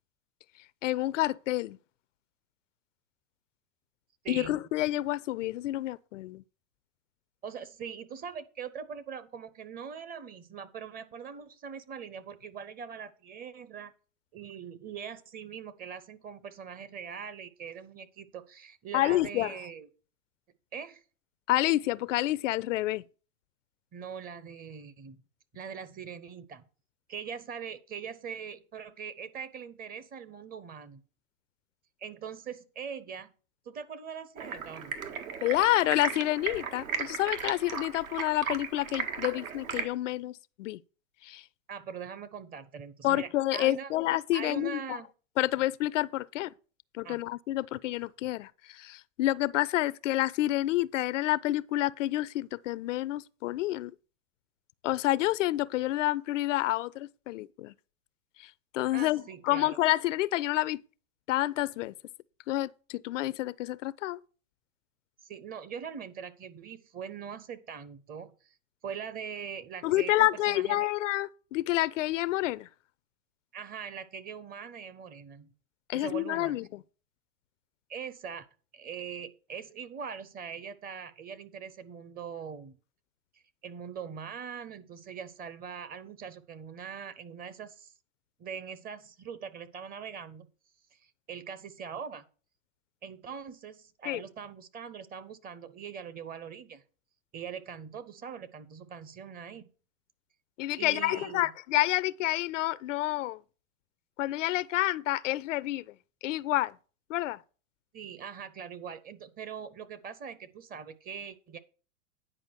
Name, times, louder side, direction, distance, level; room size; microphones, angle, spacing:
voice 1, 0.8-1.8 4.3-6.4 18.9-19.5 21.5-23.0 35.4-40.3 40.6-40.8 41.2-41.4 43.0-45.0 45.4-46.5 46.9-53.9 54.8-57.7 58.7-60.8 61.3-61.9 62.5-64.2 69.8-72.7 75.9-76.6 94.1-94.2 100.6-103.4 104.2-105.8 106.2-106.7 107.1-107.4, left 16 dB, 65° left, 0.5 m, -29 dB
voice 2, 4.2-4.6 7.4-13.9 14.3-19.9 20.7-21.0 23.9-25.2 25.5-26.6 27.1-31.0 32.0-33.3 33.6-35.0 41.7-43.9 44.3-45.1 47.0-47.2 58.9-59.8 65.2-68.5 68.8-70.9 73.5-75.5 75.9-76.6 77.9-78.5 78.7-82.8 83.6-87.9 88.4-90.5 90.9-92.2 93.0-96.8 97.3-99.7 100.8-101.5 107.9-111.6, right 7 dB, 20° right, 0.7 m, -42 dB
Stream, 34.4-39.9, right 6 dB, 80° right, 1.8 m, -36 dB
9.7 x 5.0 x 6.1 m
hypercardioid pair, 115°, 41 cm